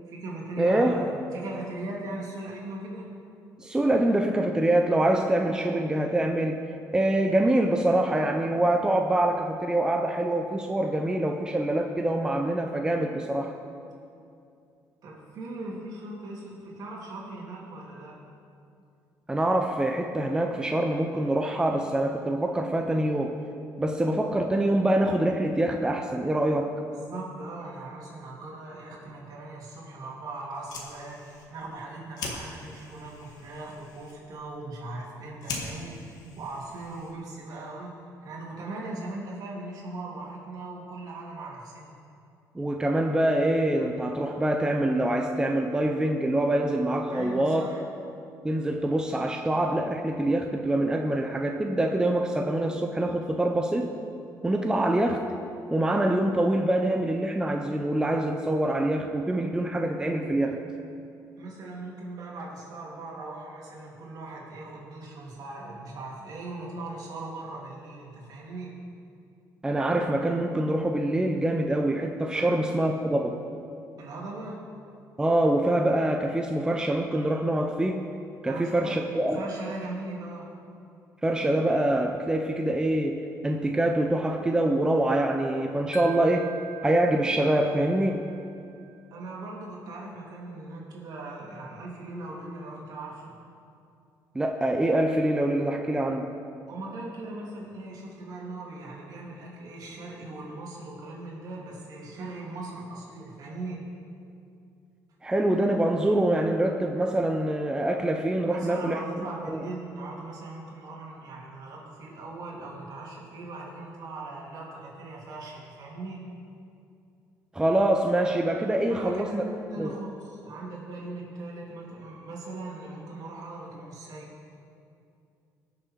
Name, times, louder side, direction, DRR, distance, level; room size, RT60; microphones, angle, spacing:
voice 1, 0.1-3.1 15.0-18.2 26.9-42.0 47.1-47.8 61.4-68.7 72.3-72.5 74.0-74.6 78.5-79.0 79.3-80.5 89.1-93.3 96.7-103.8 108.5-116.2 118.9-124.3, right 2 dB, 60° right, -3 dB, 2.9 m, -39 dB
voice 2, 0.6-1.0 3.6-6.6 6.9-13.5 19.3-23.4 23.8-26.7 42.5-47.6 48.4-53.9 54.4-55.2 55.7-60.6 69.6-73.4 75.2-78.1 78.4-79.4 81.2-86.5 86.8-88.2 94.3-96.3 105.2-109.0 109.5-109.6 117.5-119.4 119.8-119.9, right 1 dB, 10° right, 3 dB, 0.7 m, -25 dB
Fire, 30.5-37.4, left 4 dB, 70° left, 1.8 m, -42 dB
Wind chime, 85.9-89.0, right 7 dB, 40° left, 0.8 m, -45 dB
19.5 x 6.7 x 4.6 m, 2.5 s
cardioid pair, 110°, 7 cm